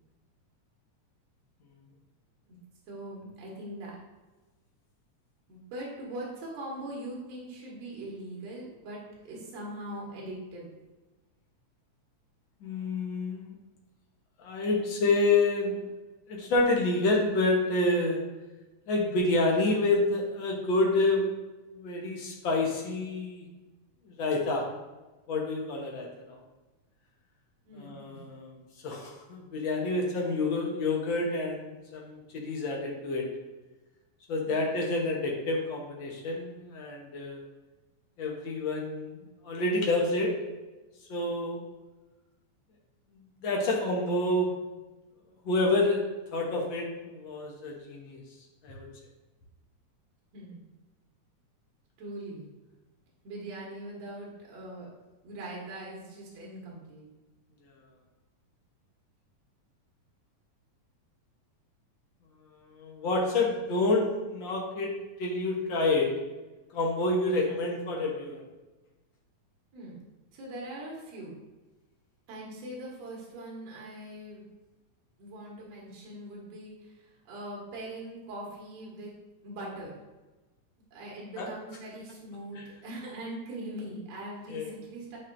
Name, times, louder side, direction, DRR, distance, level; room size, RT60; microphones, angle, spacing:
voice 1, 2.9-4.0 5.5-10.7 27.7-28.2 34.4-34.7 50.3-50.6 52.0-52.5 53.2-54.9 55.2-57.1 69.7-70.0 70.3-71.4 72.3-74.4 75.2-79.1 79.4-80.0 80.9-85.2, right 1 dB, 60° right, -3 dB, 2.5 m, -41 dB
voice 2, 12.6-13.5 14.4-15.8 16.3-18.2 18.9-21.3 21.7-23.4 24.1-24.6 25.3-26.4 27.7-28.5 28.8-33.2 34.3-37.4 38.2-40.3 41.1-41.6 43.4-44.5 45.4-48.2 48.6-48.8 62.7-64.9 65.2-66.1 66.7-68.4 81.4-81.5 82.5-82.6 84.5-84.7, left 2 dB, 70° left, -1 dB, 1.1 m, -28 dB
10.5 x 4.2 x 2.5 m, 1.1 s
omnidirectional pair, 3.6 m